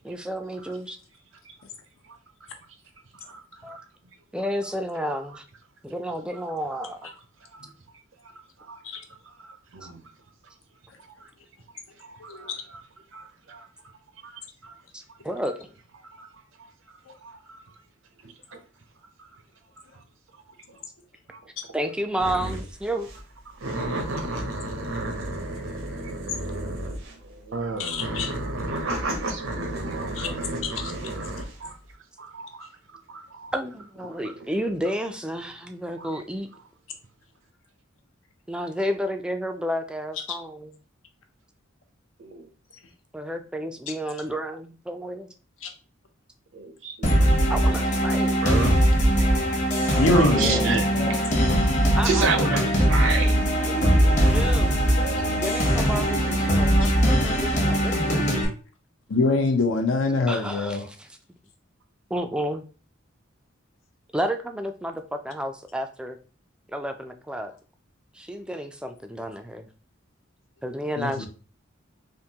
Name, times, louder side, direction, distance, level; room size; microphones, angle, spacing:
voice 1, 0.0-1.0 3.6-3.8 4.3-5.4 5.8-7.1 14.9-15.7 21.7-23.1 33.5-36.5 38.5-40.8 43.1-45.3 47.5-48.3 50.3-50.7 52.0-52.4 54.3-54.7 55.3-58.4 60.3-61.1 62.1-62.6 64.1-66.2 66.7-67.5 68.2-69.7 70.6-71.3, equal, 5° right, 0.3 m, -31 dB
voice 2, 9.4-10.0 11.0-11.1 12.0-12.8 13.1-13.6 14.2-14.7 16.1-16.3 17.2-17.6 18.2-18.6 21.3-21.4 26.9-31.3 31.6-31.7 32.2-32.7 33.1-33.5 34.0-34.3 36.0-36.1 42.2-42.5 46.5-47.4 48.4-49.6 49.8-51.3 51.6-51.8 52.0-53.4 53.7-54.1 55.0-55.4, right 4 dB, 70° right, 0.6 m, -33 dB
voice 3, 12.3-12.6 21.6-21.7 27.8-28.3 30.1-30.3 30.6-30.9 45.6-45.7 49.9-50.7 50.9-51.2 56.8-56.9 59.1-60.9 71.0-71.3, left 2 dB, 80° left, 0.7 m, -24 dB
sound 1, 22.2-22.7 23.0-23.2 23.6-27.3 27.9-31.5, right 1 dB, 90° right, 0.9 m, -31 dB
sound 2, 47.0-58.4, equal, 35° left, 0.9 m, -21 dB
3.6 x 2.7 x 2.8 m
head